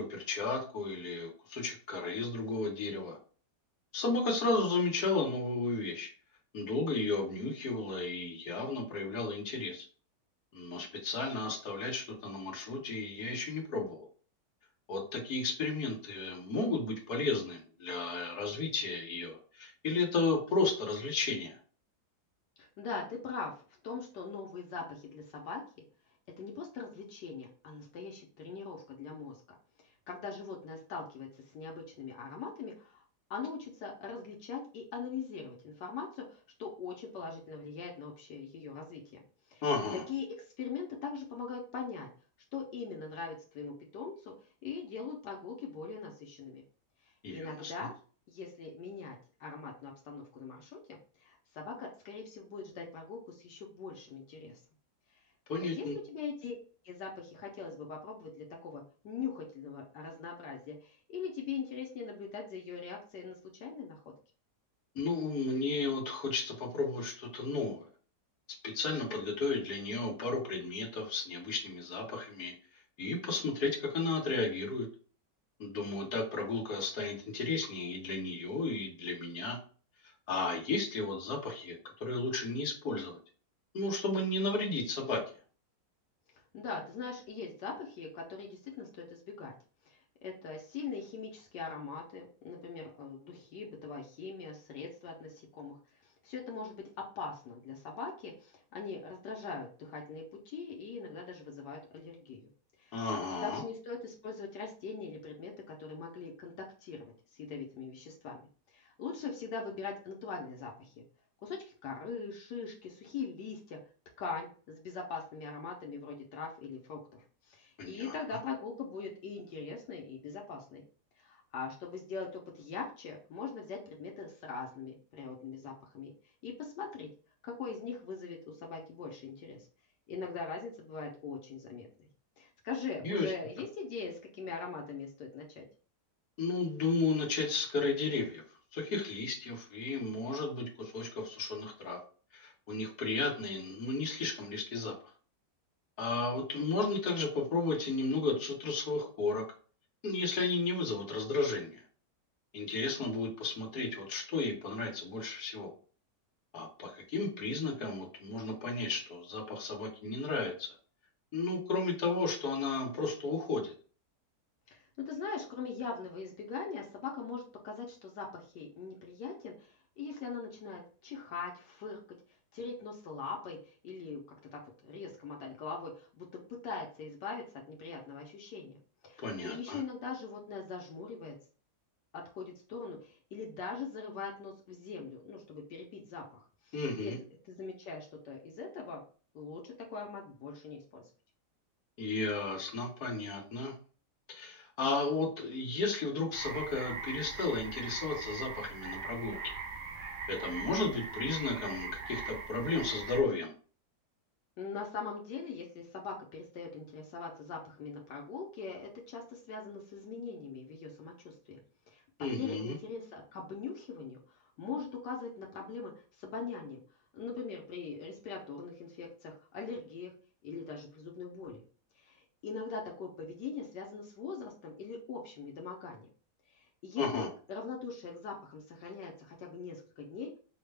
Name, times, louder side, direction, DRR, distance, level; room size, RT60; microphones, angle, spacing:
voice 1, 0.0-3.2 3.9-6.1 6.5-9.9 10.5-14.1 14.9-21.6 39.6-40.0 47.2-47.7 55.5-55.9 64.9-67.8 68.6-72.5 73.0-74.9 75.6-79.6 80.3-83.2 83.7-85.2 102.9-103.6 117.8-118.1 133.0-133.3 136.4-138.4 138.7-142.0 142.3-144.9 146.0-149.4 150.0-151.8 152.5-155.7 156.5-160.7 161.3-163.7 179.2-179.8 186.7-187.2 192.0-193.7 194.3-199.4 200.3-203.5 212.2-212.8 227.0-227.3, left 3 dB, 65° left, 0 dB, 1.5 m, -33 dB
voice 2, 22.6-25.8 26.4-29.6 29.8-33.0 33.3-39.2 39.5-39.6 40.1-40.3 40.6-42.1 42.5-44.3 44.6-46.6 47.3-47.9 48.3-54.6 55.6-56.6 56.8-64.0 86.5-89.5 89.8-95.7 96.0-102.5 102.8-103.0 103.4-107.1 107.3-108.4 108.7-111.0 111.4-113.8 114.2-120.8 121.2-126.1 126.4-127.1 127.4-129.7 130.1-132.1 132.4-135.6 164.7-172.0 172.5-174.2 174.5-178.8 179.0-181.3 182.1-187.1 187.5-189.0 189.3-191.1 204.6-211.6 211.9-214.2 214.6-216.8 217.1-220.1 220.4-221.6 222.0-226.1 226.5-230.3, left 5 dB, 85° left, -1 dB, 1.4 m, -42 dB
sound 1, 196.3-203.2, right 4 dB, 80° right, 1.2 m, -41 dB
5.0 x 2.2 x 3.2 m, 0.41 s
omnidirectional pair, 1.8 m